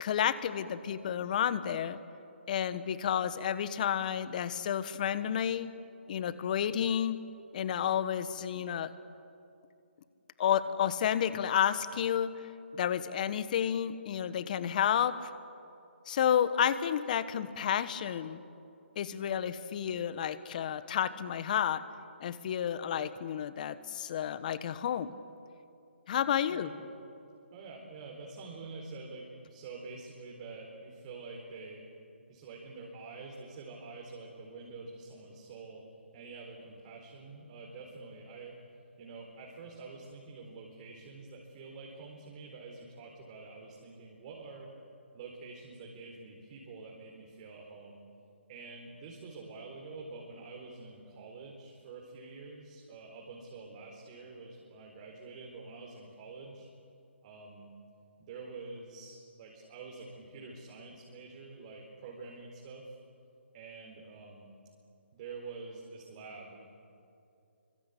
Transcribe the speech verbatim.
connected with the people around there. And because every time they're so friendly, you know, greeting, and always, you know, authentically ask you there is anything, you know, they can help. So I think that compassion is really feel like uh, touch my heart and feel like, you know, that's uh, like a home. How about you? Oh yeah, yeah, that sounds really nice. Yeah, like so basically that you feel like they you said like in their eyes, they say the eyes are like the window to someone's soul, and yeah, their compassion. Uh, definitely. I, you know, at first I was thinking of locations that feel like home to me, but as you talked about it, I was thinking, what are locations that gave me people that made me feel at home? And this was a while ago, but when I was in college for a few years, uh, up until last year was when I graduated. But when I was in college, um, there was like s- I was a computer science major, like programming and stuff, and um, there was this lab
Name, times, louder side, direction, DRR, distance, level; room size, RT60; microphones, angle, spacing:
voice 1, 0.0-2.0 2.5-5.7 6.1-7.2 7.5-8.9 10.4-15.3 16.1-18.4 18.9-21.8 22.2-25.2 26.1-26.7, left 9 dB, 40° left, 14 dB, 1.3 m, -31 dB
voice 2, 26.5-27.0 27.5-31.9 32.3-35.8 36.1-38.6 39.0-44.7 45.1-48.0 48.5-56.7 57.2-57.7 58.2-62.9 63.5-64.5 65.1-66.6, right 3 dB, 35° right, -2 dB, 4.4 m, -47 dB
25.5 x 25.5 x 8.4 m, 2.6 s
figure-of-eight pair, 150°, 7 cm